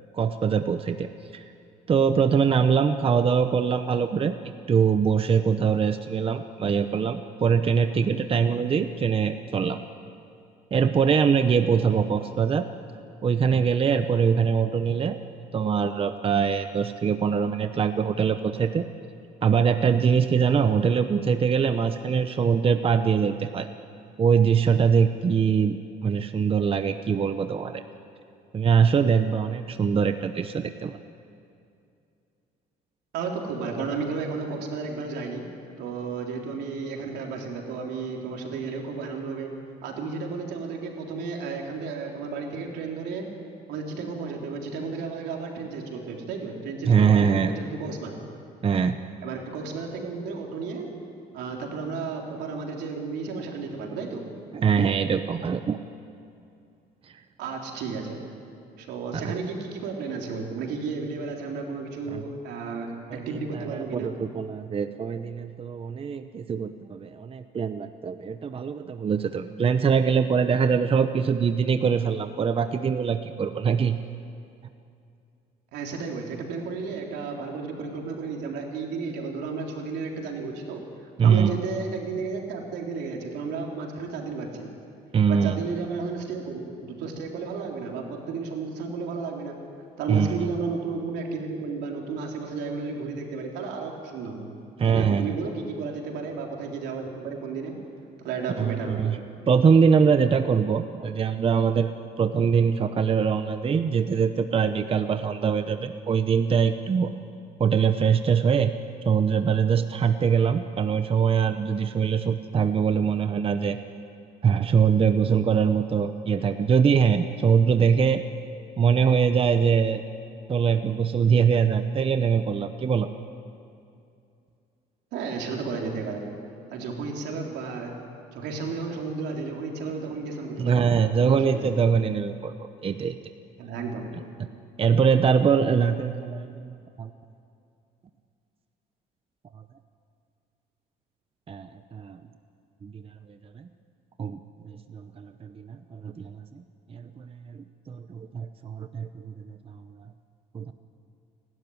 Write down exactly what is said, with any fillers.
কক্সবাজার পৌঁছাইতে। তো প্রথমে নামলাম, খাওয়া দাওয়া করলাম ভালো করে, একটু বসে কোথাও রেস্ট নিলাম বা ইয়ে করলাম, পরে ট্রেনের টিকিটের টাইম অনুযায়ী ট্রেনে চললাম। এরপরে আমরা গিয়ে পৌঁছাবো কক্সবাজার। ওইখানে গেলে এরপরে ওইখানে অটো নিলে তোমার প্রায় দশ থেকে পনেরো মিনিট লাগবে হোটেলে পৌঁছাইতে। আবার একটা জিনিস কি জানো, হোটেলে পৌঁছাইতে গেলে মাঝখানে সমুদ্রের পাড় দিয়ে যাইতে হয়। ওই দৃশ্যটা যে কি মানে সুন্দর লাগে কি বলবো তোমারে। তুমি আসো, দেখবা অনেক সুন্দর একটা দৃশ্য দেখতে পাবে। তাহলে তো খুব ভালো, কারণ আমি তো এখনো কক্সবাজার একবার যাইনি। তো যেহেতু আমি এখানকার বাসিন্দা, তো আমি তোমার সাথে গেলেও খুব আনন্দ হবে। আর তুমি যেটা বলেছো আমাদেরকে প্রথমে আহ, এখান থেকে আহ, তোমার বাড়ি থেকে ট্রেন ধরে আমাদের চিটাগং পৌঁছাতে হবে, চিটাগং থেকে আমাদেরকে আবার ট্রেন চেঞ্জ করতে হচ্ছে, তাই তো? ট্রেন চেঞ্জ করে হ্যাঁ আবার হ্যাঁ পৌঁছাতে হবে কক্সবাজার। হ্যাঁ এবার কক্সবাজার থেকে আমাদের অটো নিয়ে আহ তারপর আমরা প্রপার আমাদের যে রুম নিয়েছি আমরা সেখানে যেতে পারবো, তাই তো? হ্যাঁ হ্যাঁ এরকম। আচ্ছা, ঠিক আছে। তো সেখানে গিয়ে কি কি করার প্ল্যান আছে বলো, মানে কি কি অ্যাভেলেবেল আছে, আমরা কোনো কিছু আহ ছয় অ্যাক্টিভিটি দিন করতে থাকার পারবো কিনা? পরিকল্পনা আছে, ছয় দিনে তো অনেক কিছু করতে হবে, অনেক প্ল্যান রাখতে হবে। এটা ভালো কথা বলেছো তুমি, প্ল্যান ছাড়া গেলে পরে দেখা যাবে সব কিছু দুই দিনই করে ফেললাম, পরে বাকি দিনগুলা কি করবো নাকি। হ্যাঁ, সেটাই বলছি, একটা প্ল্যান করে নিলে, একটা ভালো করে যদি পরিকল্পনা করে নিই যে আমরা এই দিনে এটা করবো। ধরো আমরা ছ দিনের একটা জার্নি করছি, তো তো আমাদের হুম যেতে একদিন লেগে যাচ্ছে, আসতে একদিন লেগে যাচ্ছে, তো আমরা মাঝখানে চার দিন পাচ্ছি। এবার হুম চার দিন যদি আমরা ওখানে স্টে করি, দুটো স্টে করলে ভালো লাগবে না, বা প্রত্যেকদিন সমুদ্র স্নান করলে ভালো লাগবে না। তার হুম মাঝখানে যদি আমরা নতুন নতুন কোনো অ্যাক্টিভিটি করি বা নতুন আশেপাশে জায়গাগুলো যদি ঘুরে দেখতে পারি, তাহলে আরো সুন্দর হয়। তাই হ্যাঁ না? হ্যাঁ তুমি বলো কি কি করা যেতে পারে বা কোথায় কি যাওয়া যেতে পারে কোন দিনে, তাহলে এটা আরো বেটার হবে। উম, প্রথম দিন আমরা যেটা করব, যে আমরা আমাদের প্রথম দিন সকালে রওনা দিই, যেতে যেতে প্রায় বিকাল বা সন্ধ্যা হয়ে যাবে। ওই দিনটা একটু হোটেলে ফ্রেশ ট্রেশ হয়ে সমুদ্রের পাড়ে জাস্ট হাঁটতে গেলাম, কারণ ওই সময় আর যদি শরীরে শক্তি থাকবে বলে মনে হয় না যে হ্যাঁ, সমুদ্রে গোসল করার মতো ইয়ে থাকবে। যদি হ্যাঁ সমুদ্র দেখে মনে হয়ে যায় যে চলো একটু গোসল দিয়ে দেওয়া যাক, তাইলে নেমে পড়লাম, কি বলো? হ্যাঁ, সেটা তো করা যেতে পারে। আর যখন ইচ্ছা হবে বা চোখের সামনে যখন সমুদ্র আছে, যখন ইচ্ছা করবে তখন গিয়ে স্নান করতে পারবো, হ্যাঁ কোনো যখন অসুবিধা ইচ্ছে নেই। তখনই নেমে পড়বো, এইটাই এইটাই। হ্যাঁ, একদম। আচ্ছা। এরপরে তারপর রাতের খাবারের জন্য একটা ভালো পাওয়া যায়, আহ, একটা ডিনার হয়ে যাবে, খুব বেশ জমকালো একটা ডিনার করার প্ল্যান আছে। এরপরে তো টুকটাক শহরটা একটু ঘুরে দেখলাম আমরা, কোথাও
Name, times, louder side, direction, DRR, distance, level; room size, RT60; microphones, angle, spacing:
voice 1, 0.1-1.4 1.9-9.8 10.7-12.7 13.2-15.2 15.5-18.8 19.4-23.7 24.2-27.8 28.5-31.0 46.8-47.5 48.6-49.0 54.5-55.8 59.1-59.3 62.1-62.3 63.1-74.0 81.2-81.5 85.1-85.6 90.1-90.5 94.8-95.3 98.6-99.2 99.5-107.1 107.6-108.7 109.0-113.8 114.4-118.2 118.8-120.0 120.5-123.1 130.6-132.5 132.8-133.2 134.8-137.1 141.5-142.2 142.8-143.0 143.6-143.7 144.2-144.4 144.6-146.4 146.9-149.4 150.5-150.7, right 6 dB, 35° right, 9 dB, 0.8 m, -23 dB
voice 2, 33.1-35.5 35.8-39.5 39.8-43.3 43.7-48.2 49.2-50.9 51.3-54.3 57.4-58.2 58.8-64.2 75.7-84.7 85.3-89.6 90.0-94.5 94.8-97.8 98.2-99.1 125.1-126.3 126.7-128.0 128.3-131.7 133.6-134.1, right 4 dB, 85° right, 0 dB, 3.7 m, -33 dB
29.0 x 12.5 x 9.5 m, 2.6 s
cardioid pair, 110°, 17 cm